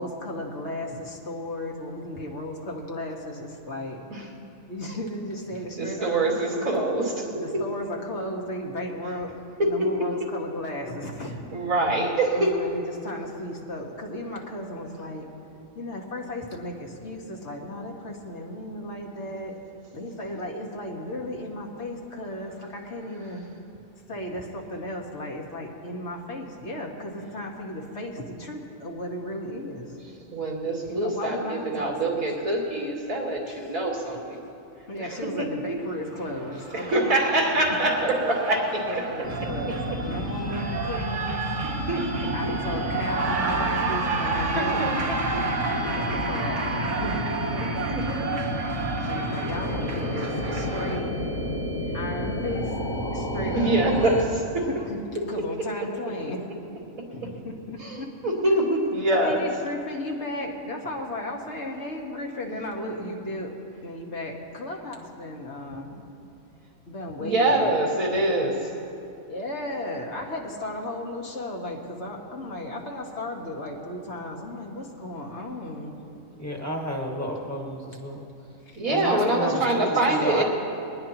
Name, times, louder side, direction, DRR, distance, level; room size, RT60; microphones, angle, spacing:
voice 1, 0.0-4.0 4.7-6.2 7.3-9.3 9.6-11.4 12.3-15.3 15.8-19.5 19.9-23.4 24.1-30.0 30.9-32.3 33.4-33.7 34.9-37.2 37.5-41.6 42.3-44.9 45.9-47.2 49.0-51.1 51.9-52.8 53.1-54.2 54.6-56.4 57.1-58.7 59.2-63.5 63.8-65.9 66.9-67.7 69.3-76.0 78.7-80.2, left 1 dB, 55° left, 0 dB, 1.8 m, -35 dB
voice 2, 5.8-7.6 9.6-9.9 11.5-12.5 30.3-34.4 35.0-35.1 35.4-35.8 36.7-38.8 41.9-42.3 44.5-44.9 47.9-48.3 53.4-54.7 57.8-58.0 58.2-59.4 67.2-68.5 78.8-80.4, right 1 dB, 85° right, -2 dB, 2.9 m, -25 dB
Cheering, 35.8-51.0, right 3 dB, 60° right, 1.4 m, -31 dB
sound 1, 39.2-54.2, left 1 dB, 90° left, 2.1 m, -31 dB
voice 3, 76.4-78.2 78.9-80.4, right 1 dB, 10° left, -1 dB, 1.6 m, -31 dB
22.0 x 19.5 x 3.0 m, 2.7 s
omnidirectional pair, 1.4 m